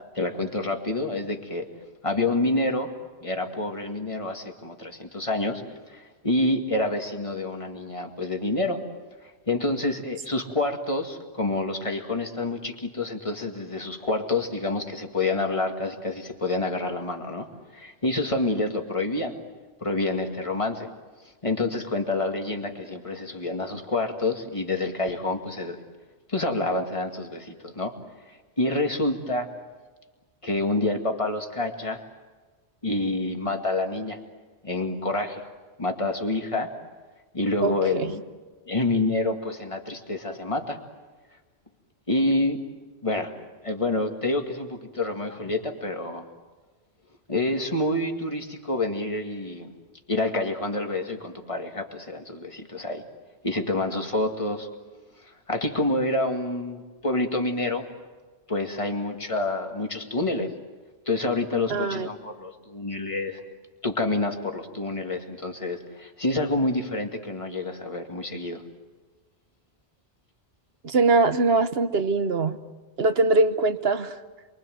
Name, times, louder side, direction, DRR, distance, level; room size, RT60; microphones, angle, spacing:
voice 1, 0.1-1.6 2.0-2.9 3.2-5.6 5.9-8.8 9.5-17.5 17.7-19.3 19.8-20.9 21.4-25.8 26.3-27.9 28.6-29.5 30.4-32.0 32.8-34.2 34.6-35.4 35.8-36.7 37.3-38.2 38.7-40.8 42.1-42.6 43.0-43.3 43.6-46.3 47.3-49.7 50.1-53.0 53.4-54.7 55.5-57.9 58.5-60.5 61.1-63.4 63.8-68.6, left 2 dB, 30° left, 4 dB, 2.1 m, -27 dB
voice 2, 37.6-38.1 61.7-62.1 70.8-72.6 73.0-74.1, right 3 dB, 65° right, 10 dB, 1.2 m, -22 dB
28.5 x 23.0 x 7.8 m, 1.3 s
omnidirectional pair, 1.2 m